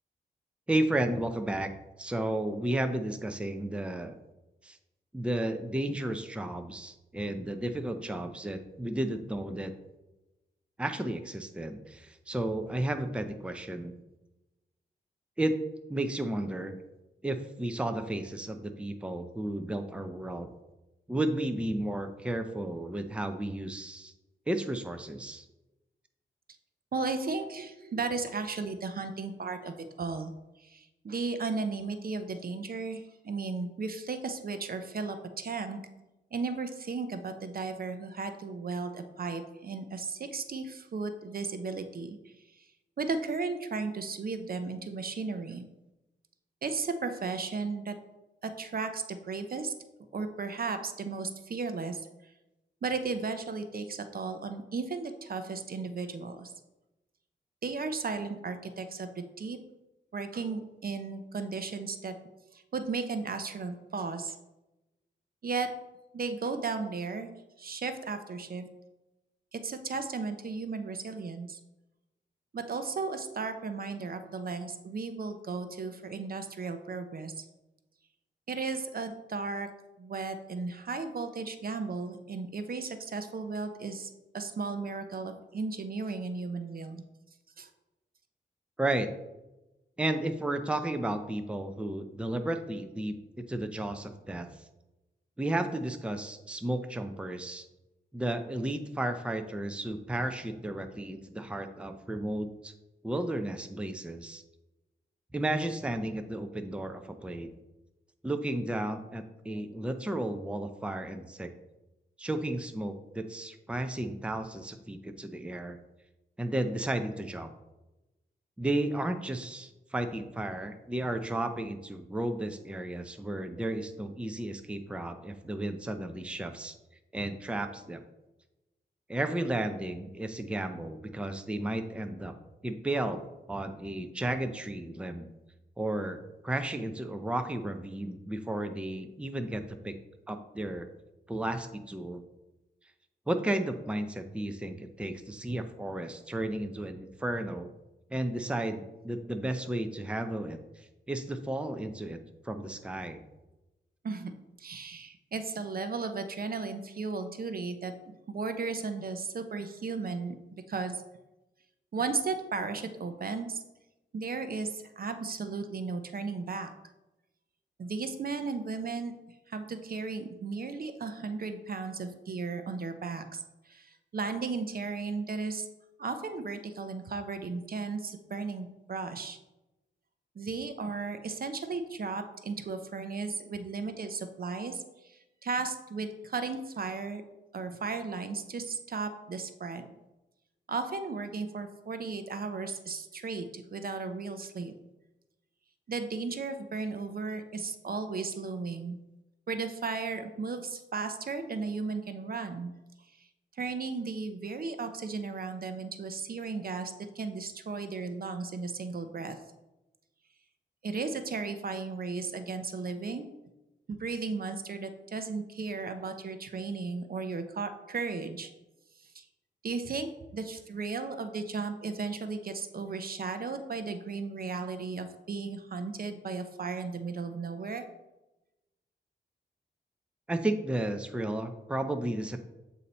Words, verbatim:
Hey friend, welcome back. So we have been discussing the the dangerous jobs and the difficult jobs that we didn't know that actually existed. So I have a petty question. It makes you wonder if we saw the faces of the people who built our world, would we be more careful with how we use its resources? Well, I think that is actually the haunting part of it all. The anonymity of the danger. I mean, we flick a switch or fill up a tank and never think about the diver who had to weld a pipe in a sixty foot visibility with a current trying to sweep them into machinery. It's a profession that attracts the bravest or perhaps the most fearless, but it eventually takes a toll on even the toughest individuals. They are silent architects of the deep, working in conditions that would make an astronaut pause. Yet they go down there, shift after shift. It's a testament to human resilience, but also a stark reminder of the lengths we will go to for industrial progress. It is a dark, wet, and high voltage gamble, and every successful weld is a small miracle of engineering and human will. Right. And if we're talking about people who deliberately leap into the jaws of death, we have to discuss smoke jumpers, the elite firefighters who parachute directly into the heart of remote wilderness blazes. Imagine standing at the open door of a plane, looking down at a literal wall of fire and thick, choking smoke that's rising thousands of feet into the air, and then deciding to jump. They aren't just fighting fire, they are dropping into roadless areas where there is no easy escape route if the wind suddenly shifts and traps them. Every landing is a gamble because they might end up impaled on a jagged tree limb or crashing into a rocky ravine before they even get to pick up their Pulaski tool. What kind of mindset do you think it takes to see a forest turning into an inferno and decide that the best way to handle it is to fall into it from the sky? It's a level of adrenaline fueled duty that borders on the superhuman because once that parachute opens, there is absolutely no turning back. These men and women have to carry nearly a hundred pounds of gear on their backs, landing in terrain that is often vertical and covered in dense burning brush. They are essentially dropped into a furnace with limited supplies, tasked with cutting fire or fire lines to stop the spread, often working for forty-eight hours straight without a real sleep. The danger of burnover is always looming, where the fire moves faster than a human can run, turning the very oxygen around them into a searing gas that can destroy their lungs in a single breath. It is a terrifying race against a living, breathing monster that doesn't care about your training or your co- courage. Do you think the thrill of the jump eventually gets overshadowed by the grim reality of being hunted by a fire in the middle of nowhere? I think the thrill probably dis-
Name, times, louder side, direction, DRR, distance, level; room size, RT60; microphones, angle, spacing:
voice 1, 0.7-1.7 2.0-4.2 4.6-4.8 5.1-9.7 10.8-13.9 15.4-15.6 15.9-16.8 17.2-20.5 21.1-24.1 24.5-25.4 88.8-89.1 90.0-93.1 93.5-94.5 95.4-97.7 98.1-102.7 103.0-104.4 105.3-107.5 108.2-111.5 112.2-115.8 116.4-117.5 118.6-126.7 127.1-128.0 129.1-132.3 132.6-133.2 133.5-135.3 135.8-139.9 140.3-140.9 141.3-142.2 143.3-147.7 148.1-153.2 230.3-232.4, right 1 dB, 5° right, 7 dB, 0.5 m, -33 dB
voice 2, 26.9-30.3 30.6-35.8 36.3-42.2 42.5-42.7 43.0-45.7 46.6-47.9 48.4-49.7 50.1-52.3 52.8-56.5 57.6-59.6 60.1-62.1 62.5-64.4 65.4-65.7 66.1-67.3 67.6-68.7 69.5-71.6 72.5-77.3 78.5-79.7 80.0-87.0 87.6-87.7 154.0-154.3 154.6-161.0 161.9-163.6 164.1-166.7 167.8-169.1 169.5-175.7 176.0-179.4 180.4-187.2 187.5-189.9 190.7-194.7 195.9-199.0 199.5-202.7 203.2-203.3 203.6-209.4 210.8-213.3 213.9-218.5 219.0-219.2 219.6-227.9, right 4 dB, 50° right, 8 dB, 0.6 m, -35 dB
8.1 x 2.8 x 4.2 m, 1.0 s
cardioid pair, 60°, 19 cm